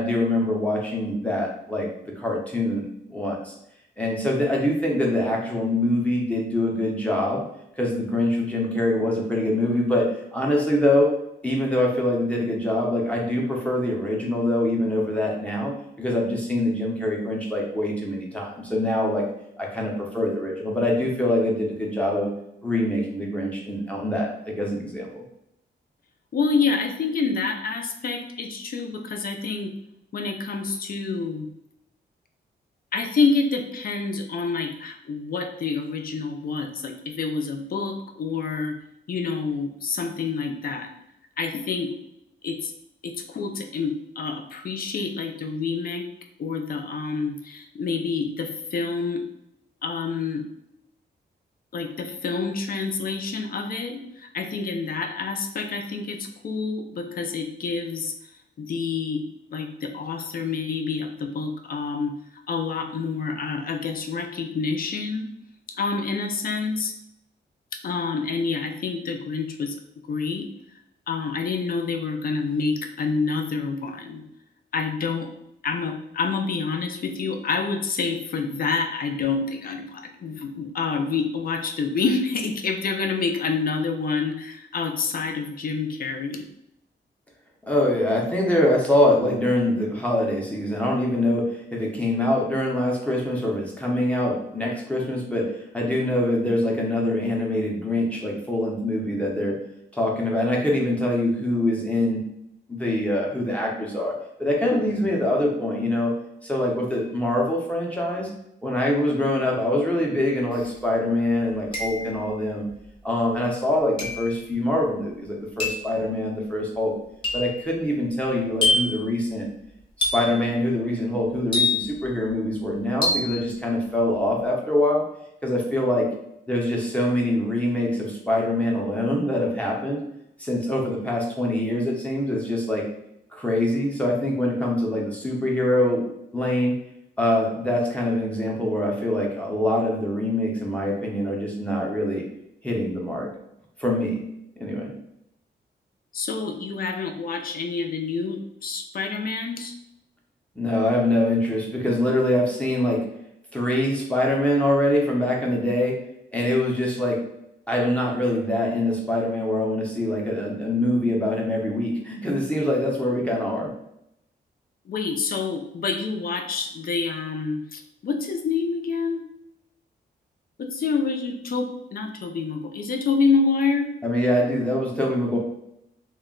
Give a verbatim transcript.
I do remember watching that, like the cartoon once. And so th- I do think that the actual movie did do a good job because The Grinch with Jim Carrey was a pretty good movie. But honestly, though, even though I feel like they did a good job, like I do prefer the original though, even over that now, because I've just seen the Jim Carrey Grinch like way too many times. So now, like I kind of prefer the original. But I do feel like they did a good job of remaking the Grinch in, on that, like as an example. Well, yeah, I think in that aspect it's true because I think when it comes to, I think it depends on like what the original was, like if it was a book or you know something like that. I think it's it's cool to im- uh, appreciate like the remake or the um maybe the film um like the film translation of it. I think in that aspect, I think it's cool because it gives the like the author maybe of the book um a lot more uh, I guess recognition um in a sense. Um and yeah, I think The Grinch was great. Um I didn't know they were gonna make another one. I don't I'm a, I'm gonna be honest with you. I would say for that I don't think I'd watch uh re- watch the remake if they're gonna make another one outside of Jim Carrey. Oh yeah, I think there. I saw it like during the holiday season. I don't even know if it came out during last Christmas or if it's coming out next Christmas. But I do know that there's like another animated Grinch like full length movie that they're talking about, and I couldn't even tell you who is in the uh, who the actors are. But that kind of leads me to the other point, you know. So like with the Marvel franchise, when I was growing up, I was really big into like Spider Man and like Hulk and all of them. Um, and I saw like the first few Marvel movies, like the first Spider Man, the first Hulk, but I couldn't even tell you like who the recent Spider Man, who the recent Hulk, who the recent superhero movies were now because I just kind of fell off after a while because I feel like there's just so many remakes of Spider Man alone that have happened since over the past twenty years, it seems. It's just like crazy. So I think when it comes to like the superhero lane, uh, that's kind of an example where I feel like a lot of the remakes, in my opinion, are just not really hitting the mark for me, anyway. So you haven't watched any of the new Spider-Mans? No, I have no interest because literally I've seen like three Spider-Man already from back in the day, and it was just like I'm not really that into Spider-Man where I want to see like a, a movie about him every week because it seems like that's where we kind of are. Wait, so but you watched the um what's his name again? What's the original? To- not Toby Maguire. Is it Toby Maguire? I mean, yeah, I do. That was Tobey Maguire.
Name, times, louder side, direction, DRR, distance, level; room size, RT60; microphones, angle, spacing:
voice 1, 0.0-1.9 2.2-3.5 4.0-7.4 7.8-11.1 11.4-19.2 19.6-22.3 22.6-25.2 87.7-99.6 99.9-102.2 102.7-106.1 106.4-108.3 108.6-112.7 113.0-116.9 117.3-119.5 120.0-125.0 125.4-126.1 126.5-130.0 130.4-132.8 133.3-136.0 136.3-136.7 137.2-142.2 142.6-143.3 143.8-144.2 144.6-144.9 150.6-153.0 153.5-156.0 156.3-157.2 157.7-163.7 174.0-175.4, left 1 dB, 5° left, -2 dB, 0.6 m, -24 dB
voice 2, 26.3-29.7 30.1-31.5 32.9-38.8 39.1-40.9 41.4-42.0 42.4-42.7 43.0-46.1 46.4-49.3 49.8-50.5 51.7-58.1 58.6-62.1 62.5-65.3 65.7-66.9 67.7-69.8 70.1-70.5 71.1-74.2 74.7-75.3 75.6-86.5 146.1-149.7 164.9-169.2 170.6-173.9, left 4 dB, 50° left, 5 dB, 0.5 m, -27 dB
sound 1, 110.6-110.7 111.7-112.3 114.0-114.3 115.6-115.9 117.2-117.6 118.6-119.0 120.0-120.4 121.5-122.1 123.0-123.4, left 2 dB, 25° left, 0.9 m, -24 dB
2.2 x 2.1 x 3.6 m, 0.78 s
wide cardioid pair, 105°, 19 cm